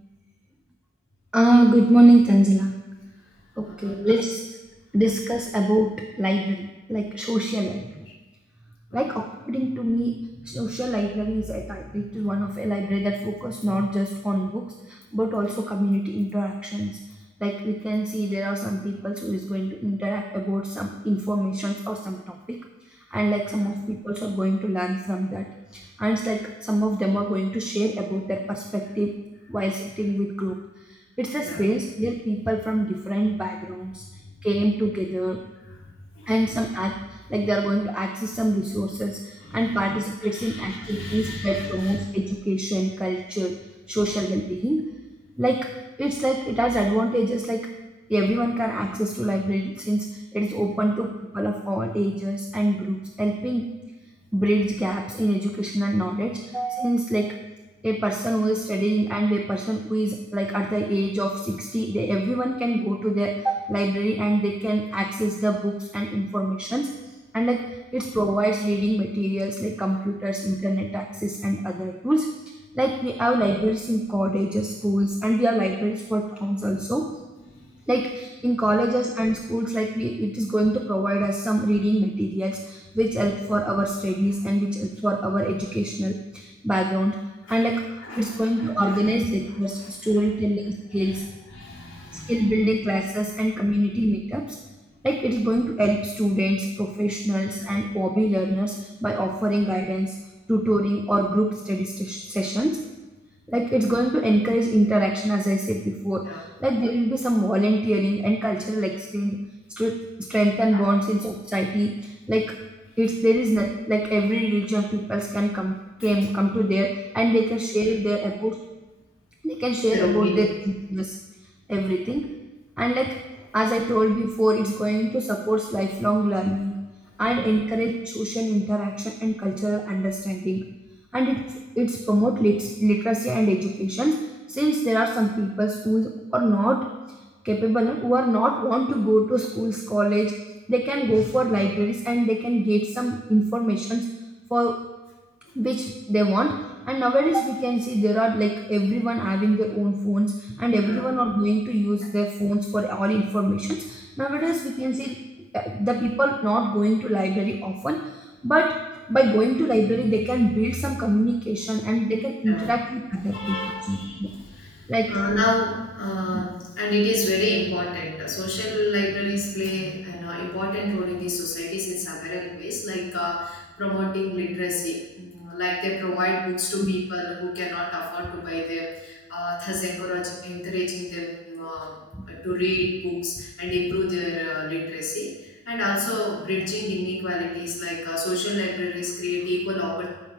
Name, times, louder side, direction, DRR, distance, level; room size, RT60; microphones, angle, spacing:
voice 1, 1.3-2.7 3.6-4.4 4.9-5.9 6.2-8.0 8.9-10.1 10.4-17.0 17.4-22.6 23.1-25.5 25.7-29.1 29.5-30.6 30.9-34.0 34.4-35.4 36.3-43.6 43.9-44.8 45.4-45.7 46.0-47.7 48.1-53.7 54.3-57.4 57.8-66.9 67.3-72.3 72.7-77.1 77.9-87.2 87.5-87.8 88.2-91.2 92.1-94.6 95.0-100.1 100.5-102.8 103.5-109.4 109.7-112.5 113.0-118.6 119.4-121.2 121.7-122.3 122.8-123.2 123.5-126.7 127.2-130.6 131.1-136.9 137.4-140.3 140.7-144.1 144.5-144.8 145.6-146.6 146.9-155.2 155.5-158.8 159.1-163.6 163.9-164.3 164.9-165.1 166.3-166.4 176.8-177.0, right 1 dB, 5° right, 2 dB, 0.6 m, -24 dB
voice 2, 3.6-4.1 8.9-9.0 31.4-31.7 35.7-35.8 36.1-36.3 39.4-39.7 40.3-42.0 50.6-50.8 77.5-77.6 87.4-87.6 88.0-89.1 89.8-89.9 90.9-91.2 91.5-92.5 97.5-97.7 106.2-106.4 110.7-110.9 119.9-120.4 127.4-127.5 150.7-151.0 162.4-162.7 163.3-182.0 182.3-190.1, left 1 dB, 85° left, -6 dB, 3.1 m, -28 dB
14.0 x 5.5 x 5.8 m, 1.2 s
head